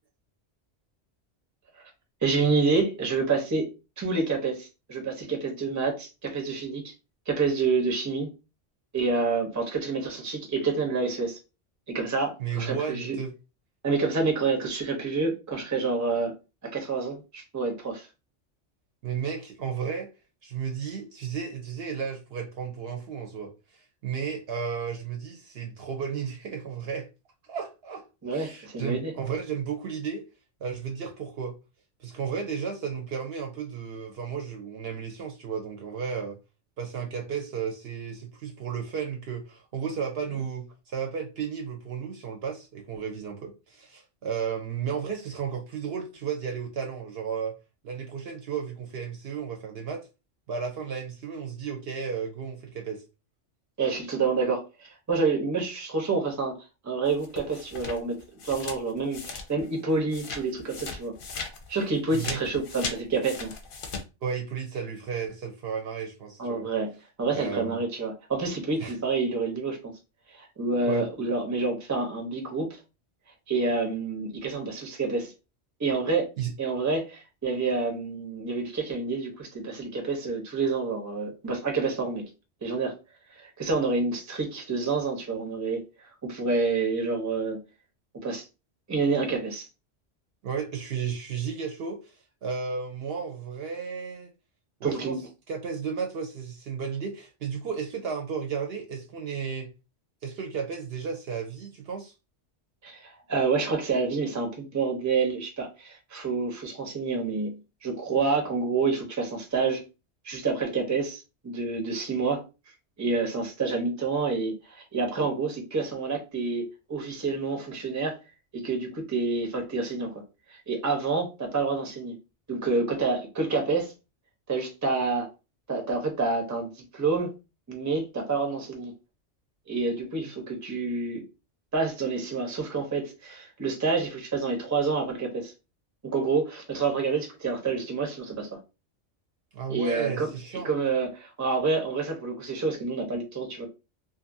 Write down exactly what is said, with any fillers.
J'ai une idée, je veux passer tous les CAPES. Je veux passer CAPES de maths, CAPES de physique, CAPES de, de chimie, et euh, enfin, en tout cas toutes les matières scientifiques, et peut-être même la S E S. Et comme ça, Mais quand je serai plus what? vieux. Ah, mais comme ça, mais quand, quand je serai plus vieux, quand je serai genre euh, à quatre-vingts ans, je pourrai être prof. Mais mec, en vrai, je me dis, tu sais, tu sais, là, je pourrais te prendre pour un fou en soi. Mais euh, je me dis, c'est une trop bonne idée, en vrai. Ouais, c'est une bonne J'aime, en idée. vrai, j'aime beaucoup l'idée. Euh, je vais te dire pourquoi. Parce qu'en vrai, déjà, ça nous permet un peu de... Enfin, moi, je- on aime les sciences, tu vois. Donc, en vrai, euh, passer un CAPES, euh, c'est, c'est plus pour le fun que... En gros, ça va pas nous... ça va pas être pénible pour nous si on le passe et qu'on révise un peu. Euh, mais en vrai, ce serait encore plus drôle, tu vois, d'y aller au talent. Genre, euh, l'année prochaine, tu vois, vu qu'on fait M C E, on va faire des maths. Bah, à la fin de la M C E, on se dit, OK, euh, go, on fait le CAPES. Et je suis totalement d'accord. Moi, j'avais- moi, je suis trop chaud, on fasse un, un vrai groupe CAPES, tu vois, genre, on mette plein de gens, genre, même, même Hippolyte ou des trucs comme ça, tu vois. Je suis sûr qu'Hippolyte, il serait chaud pour faire passer le CAPES, non? Ouais, Hippolyte, ça lui ferait, ça le ferait marrer, je pense, tu En vois. vrai, en vrai, ça me ferait Euh, marrer, tu vois. En plus, Hippolyte, c'est pareil, il aurait le niveau, je pense. Ou, euh, ouais. ou genre, mais genre, on peut faire un, un big groupe, et, euh, et comme ça, on passe tous le CAPES. Et en vrai, et en vrai, il y avait, euh, il y avait quelqu'un qui avait une idée, du coup, c'était de passer le CAPES euh, tous les ans, genre, euh, on passe un CAPES par an, mec. Légendaire. Que ça, on aurait une streak de zinzin, tu vois. On aurait, on pourrait, genre, euh, on passe une année un CAPES. Ouais, je suis, je suis giga chaud. Euh, moi, en vrai, ouais, je Donc, pense une- CAPES de maths, ouais, c'est c'est une bonne idée. Mais du coup, est-ce que tu as un peu regardé, est-ce qu'on est, est-ce que le CAPES, déjà, c'est à vie, tu penses? euh, ouais, je crois que c'est à vie, mais c'est un peu bordel. Je sais pas. Faut, faut se renseigner, hein, mais je crois qu'en gros, il faut que tu fasses un stage juste après le CAPES de, de six mois. Et euh, c'est un stage à mi-temps. Et, et après, en gros, c'est que à ce moment-là que tu es officiellement fonctionnaire et que du coup, t'es, enfin, que t'es enseignant, quoi. Et avant, t'as pas le droit d'enseigner. Donc, euh, quand t'as que le CAPES, t'as juste, t'as, t'as, t'as- en fait, t'as, t'as un diplôme, mais t'as pas le droit d'enseigner. Et euh, du coup, il faut que tu passes dans les six mois. Sauf qu'en fait, le stage, il faut que tu fasses dans les trois ans après le CAPES. Donc en gros, le trois ans après le CAPES, il faut que tu aies un stage de six mois, sinon ça passe pas. Ah Et, euh, ouais, c'est comme, et chiant. comme euh, en vrai, en vrai, ça pour le coup, c'est chaud parce que nous, on n'a pas le temps, tu vois.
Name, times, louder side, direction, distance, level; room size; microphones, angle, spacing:
voice 1, 2.2-3.7 4.0-6.8 7.3-8.3 8.9-11.4 11.9-13.2 13.8-16.3 16.6-18.1 28.2-29.1 53.8-56.6 56.8-58.2 58.4-61.1 61.7-63.5 66.4-66.9 67.2-69.9 70.3-72.8 73.5-75.3 75.8-76.3 76.6-82.3 82.6-83.0 83.3-85.8 86.2-87.6 88.1-88.4 88.9-89.7 94.8-95.2 102.8-109.8 110.2-112.4 113.0-118.2 118.5-120.2 120.5-122.2 122.5-123.9 124.5-125.3 125.7-127.3 127.7-128.9 129.7-131.3 131.7-135.5 136.0-138.6 139.7-140.3 140.6-143.7, right 4 dB, 20° right, 0.5 m, -28 dB
voice 2, 12.4-13.3 19.0-20.1 20.4-27.1 27.5-30.3 30.6-31.6 32.0-36.4 36.8-47.5 47.8-50.1 50.5-53.0 62.1-62.4 64.2-66.7 67.3-67.8 68.8-69.0 70.9-71.1 76.4-76.5 90.4-92.1 92.4-94.3 94.8-95.2 95.5-99.7 100.2-102.1 139.5-140.7, right 6 dB, 65° right, 0.7 m, -33 dB
sound 1, 57.0-59.8 60.1-64.0, left 4 dB, 55° left, 0.7 m, -38 dB
2.6 x 2.5 x 2.6 m
omnidirectional pair, 1.2 m